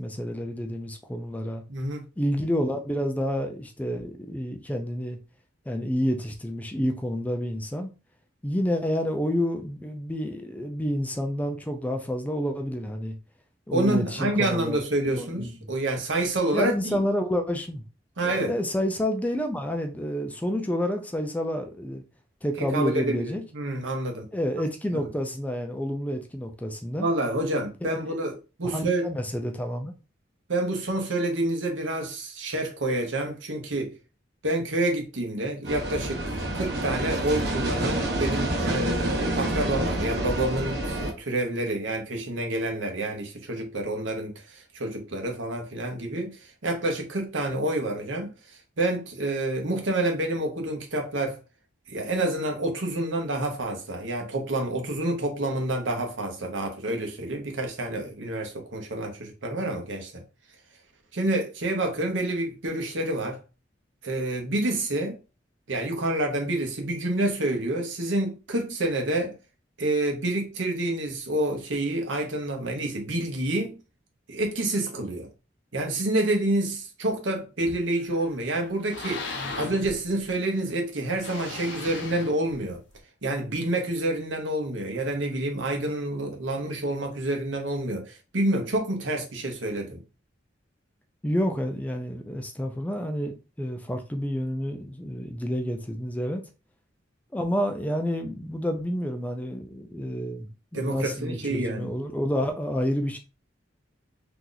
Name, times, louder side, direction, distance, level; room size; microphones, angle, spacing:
voice 1, 0.0-1.6 2.2-5.2 5.7-7.9 8.4-13.2 13.7-14.8 15.1-15.5 16.5-17.8 18.2-22.0 22.4-23.4 24.3-27.1 27.8-28.1 28.6-29.9 91.2-96.4 97.3-103.2, equal, 10° left, 0.4 m, -29 dB
voice 2, 1.7-2.0 13.7-17.0 18.2-18.5 22.6-24.3 24.9-25.0 27.0-29.1 30.5-33.9 34.4-36.2 36.5-48.3 48.8-51.4 51.9-60.2 61.1-63.4 64.0-65.1 65.7-69.4 69.8-73.8 74.3-75.3 75.7-82.8 83.2-90.0 100.7-101.9, right 1 dB, 80° right, 1.0 m, -28 dB
sound 1, 35.6-41.1, right 1 dB, 60° right, 1.0 m, -28 dB
sound 2, 77.6-78.3 78.6-80.5 81.2-83.0, left 3 dB, 70° left, 0.7 m, -37 dB
2.9 x 2.4 x 3.8 m
head